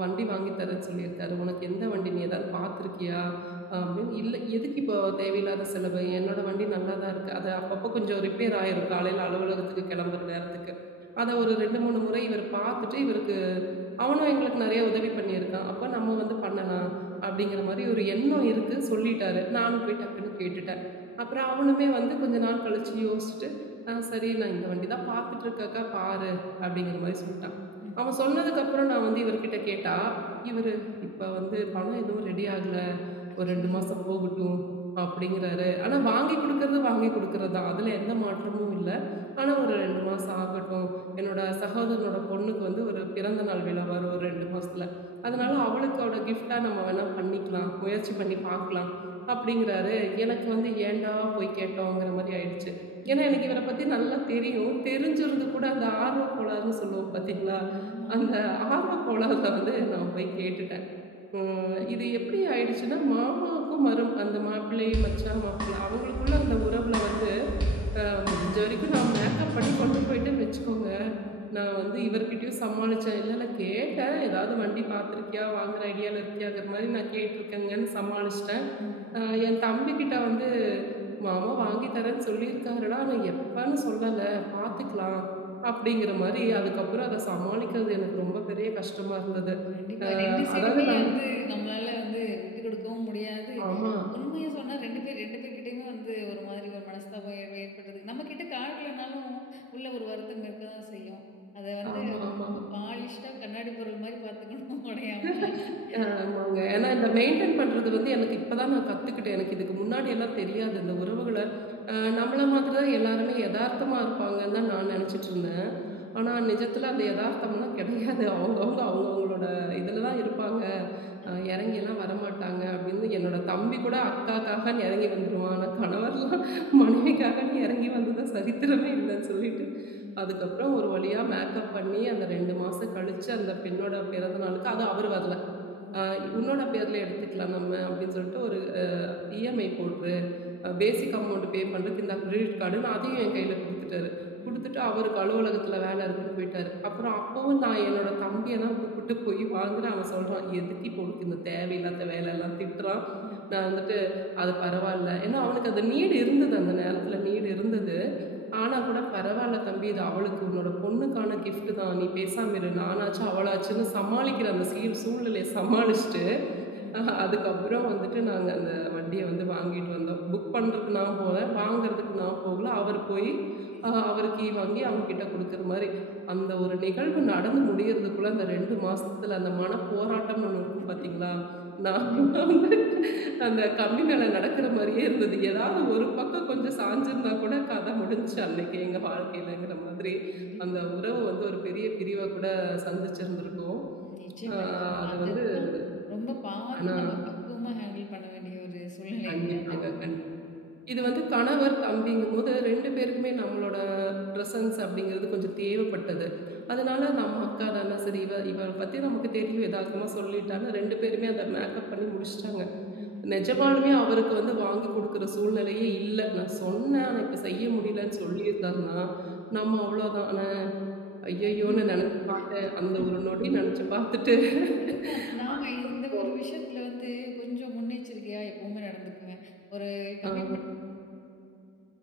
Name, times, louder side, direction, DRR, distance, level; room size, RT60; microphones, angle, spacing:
voice 1, 0.0-3.3 3.7-10.5 11.2-13.6 14.0-16.9 17.2-20.8 21.2-23.5 23.9-27.5 28.0-30.2 30.4-30.9 31.2-33.0 33.4-34.6 35.0-39.0 39.4-40.9 41.2-44.9 45.2-48.9 49.3-52.5 53.0-57.7 58.1-60.8 61.3-67.5 67.9-71.1 71.5-78.7 79.1-80.9 81.2-85.3 85.6-89.6 90.0-91.1 93.6-94.1 101.8-102.7 105.2-105.5 105.9-111.5 111.9-115.8 116.1-135.4 135.9-140.3 140.6-144.1 144.5-153.0 153.5-154.1 154.4-158.1 158.5-166.4 166.9-175.9 176.3-181.4 181.8-193.8 194.5-195.9 196.7-197.2 199.3-200.2 200.9-212.7 213.2-219.1 219.5-220.7 221.2-225.6 226.1-226.4 230.2-230.6, right 2 dB, 30° right, 4 dB, 0.6 m, -28 dB
voice 2, 11.3-11.8 17.3-17.7 27.8-28.1 33.3-34.3 38.0-38.4 45.4-45.7 53.0-53.5 57.6-58.3 61.8-61.9 71.2-71.5 78.8-79.1 84.6-84.9 87.0-87.2 89.7-93.8 94.1-101.2 101.5-106.2 111.3-111.6 115.8-116.3 121.2-121.6 130.0-130.3 135.8-136.3 144.4-144.8 153.2-153.6 158.2-158.5 166.8-167.1 173.7-173.9 181.0-181.1 182.1-182.5 190.3-190.8 194.0-195.7 196.1-200.2 201.0-201.2 212.9-213.3 217.4-217.9 221.4-222.0 222.3-222.7 223.0-223.1 224.8-230.6, left 2 dB, 25° left, 3 dB, 0.6 m, -37 dB
sound 1, 64.9-70.3, right 1 dB, 15° right, 1.2 m, -30 dB
11.0 x 4.9 x 2.5 m, 2.7 s
wide cardioid pair, 90°, 32 cm